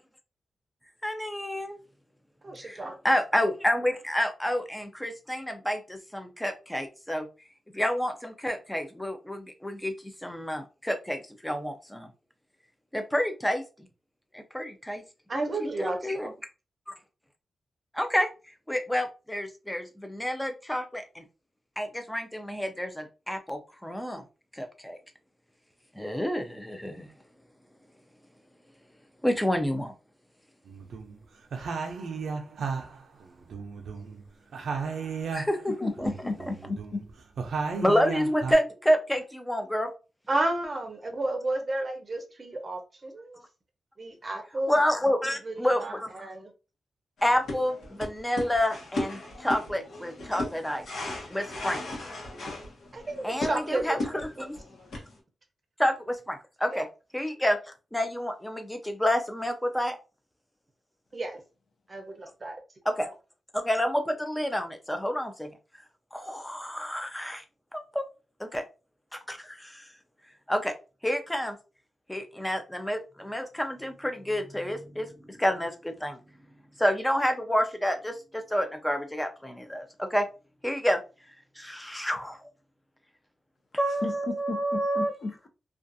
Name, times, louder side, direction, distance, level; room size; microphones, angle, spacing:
voice 1, 1.0-1.8 2.6-7.3 7.7-12.1 12.9-13.6 14.3-15.0 15.8-16.3 16.9-17.0 17.9-21.2 21.8-24.2 24.5-25.0 25.9-27.1 29.2-29.9 35.3-36.1 37.8-39.9 44.7-46.3 47.2-50.9 51.3-51.8 53.2-54.0 54.4-54.6 55.8-56.9 57.1-57.6 57.9-60.0 62.9-63.1 63.5-65.5 66.1-67.4 67.7-68.1 68.4-68.6 69.1-69.9 70.5-70.7 71.0-71.6 72.1-76.2 76.8-80.3 80.6-81.0 81.6-82.4 83.7-85.1, equal, 5° left, 0.4 m, -29 dB
voice 2, 2.4-3.0 15.3-16.3 40.3-43.4 44.0-44.8 45.2-46.5 52.9-54.5 56.7-56.8 61.1-61.4 61.9-62.6, right 2 dB, 35° right, 0.6 m, -32 dB
sound 1, 30.7-31.2 31.5-34.3 34.5-35.7 36.0-38.5, right 5 dB, 85° right, 0.5 m, -34 dB
voice 3, 35.8-36.8 84.0-85.5, left 3 dB, 55° left, 0.5 m, -34 dB
sound 2, 47.2-55.2, left 2 dB, 75° left, 0.9 m, -37 dB
2.4 x 2.3 x 2.5 m
wide cardioid pair, 110°, 0 cm